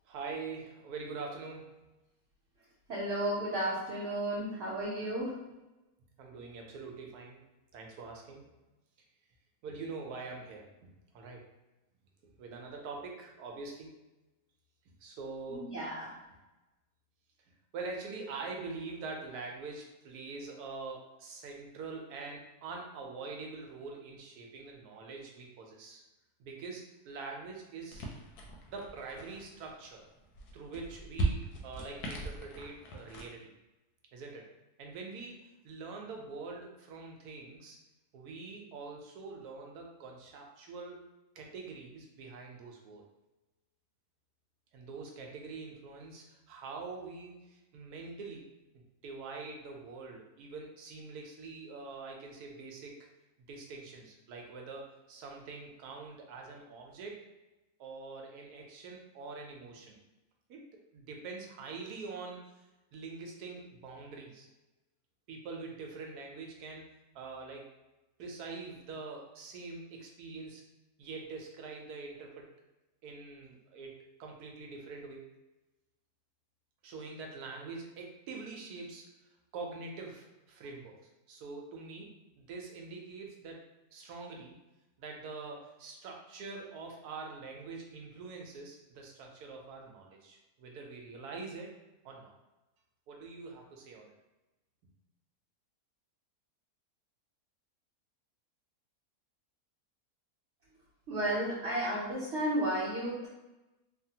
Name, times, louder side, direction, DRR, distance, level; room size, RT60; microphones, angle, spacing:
voice 1, 0.0-1.8 6.2-7.4 7.7-8.5 9.6-11.5 12.4-14.0 14.9-15.8 17.7-26.0 26.4-28.0 28.7-30.0 30.5-33.5 34.1-34.5 34.8-37.8 38.1-41.0 41.3-43.1 44.7-53.1 53.5-57.3 57.8-60.0 60.5-60.6 60.9-64.5 65.3-66.9 67.1-67.6 68.2-70.6 71.0-72.5 73.0-75.4 76.8-79.1 79.5-81.0 81.3-82.1 82.4-84.6 85.0-91.7 92.0-92.3 93.1-94.1, right 4 dB, 80° right, 1 dB, 1.1 m, -44 dB
voice 2, 2.9-5.4 15.5-16.1 101.1-103.3, right 1 dB, 55° right, -8 dB, 1.0 m, -33 dB
sound 1, 27.9-33.3, right 2 dB, 85° left, 1.2 m, -39 dB
3.2 x 2.1 x 2.8 m, 1.0 s
omnidirectional pair, 1.6 m